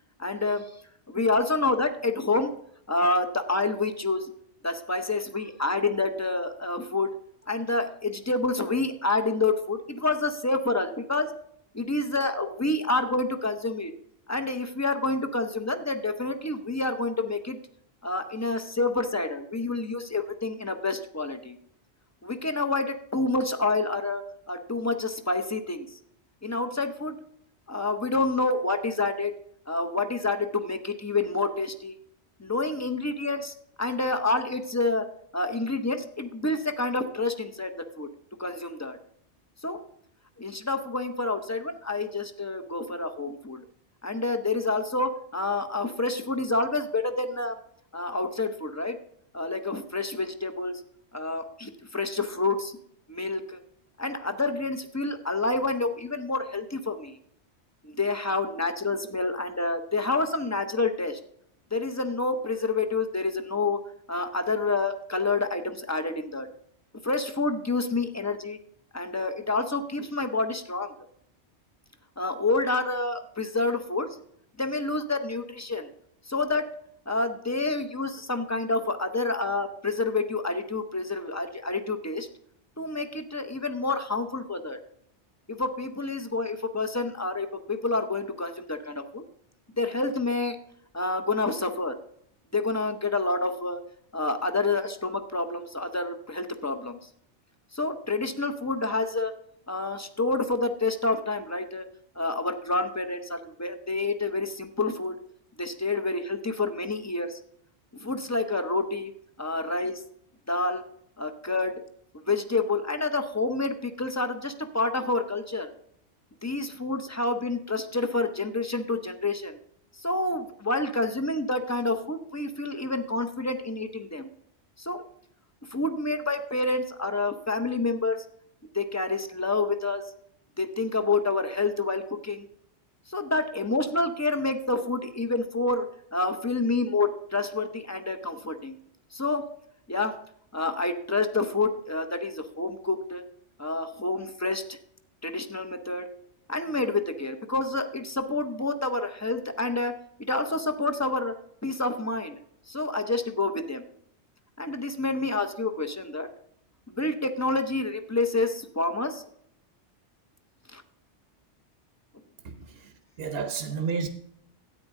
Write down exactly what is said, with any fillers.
And uh, we also know that at home, uh, the oil we choose, the spices we add in that uh, uh, food, and the vegetables we add in that food, it was uh, safe for us, because it is uh, we are going to consume it. And if we are going to consume that, then definitely we are going to make it uh, in a safer side. We will use everything in a best quality. We can avoid too much oil or uh, uh, too much spicy things in outside food. Uh, we don't know what is added, uh, what is added to make it even more tasty. Knowing ingredients and uh, all its uh, uh, ingredients, it builds a kind of trust inside that food to consume that. So instead of going for outside one, I just uh, go for a home food. And uh, there is also uh, uh, fresh food is always better than uh, uh, outside food, right? Uh, like uh, fresh vegetables, uh, fresh fruits, milk, and other grains feel alive and even more healthy for me. They have natural smell, and uh, they have some natural taste. There is a no preservatives, there is a no uh, other uh, colored items added in that. Fresh food gives me energy, and uh, it also keeps my body strong. Uh, old or uh, preserved foods, they may lose their nutrition, so that uh, they use some kind of other uh, preservative additive preserve additive taste to make it uh, even more harmful for that. If a people is going, if a person or if a people are going to consume that kind of food, their health may uh, gonna suffer. They're gonna get a lot of uh, uh, other stomach problems, other health problems. So traditional food has uh, uh, stored for the test of time, right? Uh, our grandparents are they ate a very simple food. They stayed very healthy for many years. Foods like uh, roti, uh, rice, dal, uh, curd, vegetable, and other homemade pickles are just a part of our culture. These foods have been trusted for generation to generation. So while consuming that kind of food, we feel even confident in eating them. So food made by parents or uh, family members, they carry love with us. They think about our health while cooking. So that emotional care makes the food even for uh, feel me more trustworthy and uh, comforting. So yeah, uh, I trust the food uh, that is home cooked, uh, home fresh, traditional method, and made with the care, because uh, it supports both our health and uh, it also supports our peace of mind. So I just go with them. And this made me ask you a question: that will technology replaces farmers? Yeah, that's an amazing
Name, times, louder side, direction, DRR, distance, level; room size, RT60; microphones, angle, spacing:
voice 1, 0.2-0.7 1.1-2.5 2.9-4.3 4.6-7.2 7.5-11.4 11.7-13.9 14.3-17.6 18.0-21.6 22.2-26.0 26.4-27.2 27.7-29.3 29.7-32.0 32.4-38.1 38.4-39.0 39.6-39.8 40.4-43.6 44.0-47.6 47.9-49.0 49.3-50.8 51.1-52.8 53.1-53.6 54.0-57.2 57.8-61.2 61.7-63.8 64.1-66.5 67.0-68.6 68.9-70.9 72.2-74.2 74.6-75.9 76.3-76.7 77.1-82.3 82.8-84.8 85.5-89.2 89.8-90.6 90.9-92.0 92.5-93.8 94.1-97.1 97.7-99.3 99.7-101.9 102.2-105.2 105.6-107.4 108.0-109.1 109.4-110.0 110.5-110.8 111.2-111.8 112.1-115.7 116.4-119.6 120.0-124.3 124.8-125.0 125.7-128.2 128.7-130.0 130.6-132.5 133.1-138.8 139.1-139.6 139.9-140.2 140.5-143.2 143.6-144.8 145.2-146.1 146.5-149.9 150.2-151.3 151.6-152.4 152.7-153.8 154.6-156.3 156.9-159.2 160.7-160.8, left 3 dB, 25° left, 7 dB, 0.4 m, -28 dB
voice 2, 162.4-164.1, right 5 dB, 60° right, 7 dB, 0.9 m, -32 dB
13.0 x 8.9 x 3.6 m, 0.70 s
omnidirectional pair, 1.2 m